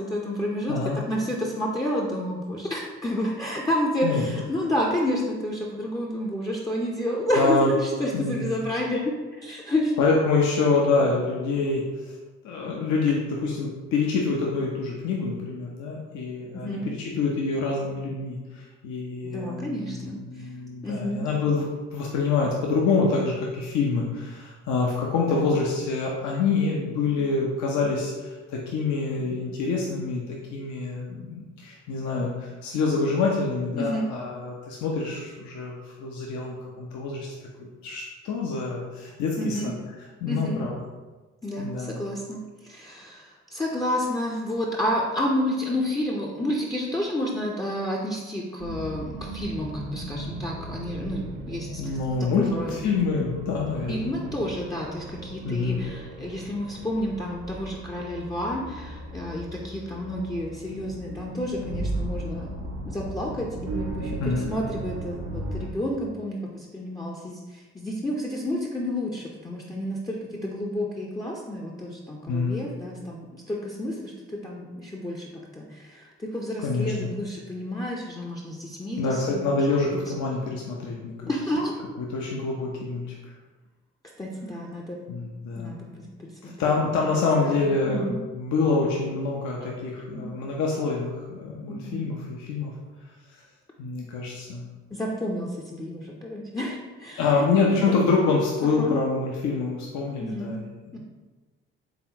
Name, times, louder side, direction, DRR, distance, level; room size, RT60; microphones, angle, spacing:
voice 1, 0.0-0.8 1.1-9.9 16.5-16.9 19.3-20.5 20.8-21.2 25.3-25.5 33.8-34.1 39.4-39.7 40.3-40.6 41.4-52.8 53.9-62.5 62.9-79.5 79.9-80.0 81.2-81.8 84.2-85.0 85.6-86.5 87.0-88.2 89.6-89.7 90.1-90.4 91.7-92.0 94.9-97.4 97.9-98.0 98.8-99.0 100.2-100.6 100.9-101.0, left 1 dB, 10° left, -3 dB, 0.6 m, -30 dB
voice 2, 7.3-7.7 8.1-8.5 10.0-12.2 12.4-21.7 21.9-37.3 37.6-39.7 40.2-40.7 41.6-42.0 51.8-54.1 55.4-55.9 64.2-64.5 72.3-72.6 76.6-77.1 79.0-81.3 82.0-83.3 85.1-85.7 86.4-92.7 93.8-94.6 97.2-101.0, left 4 dB, 55° left, -2 dB, 0.7 m, -26 dB
sound 1, 48.6-65.7, right 2 dB, 80° right, 0.7 m, -36 dB
3.9 x 3.7 x 2.9 m, 1.3 s
hypercardioid pair, 45°, 34 cm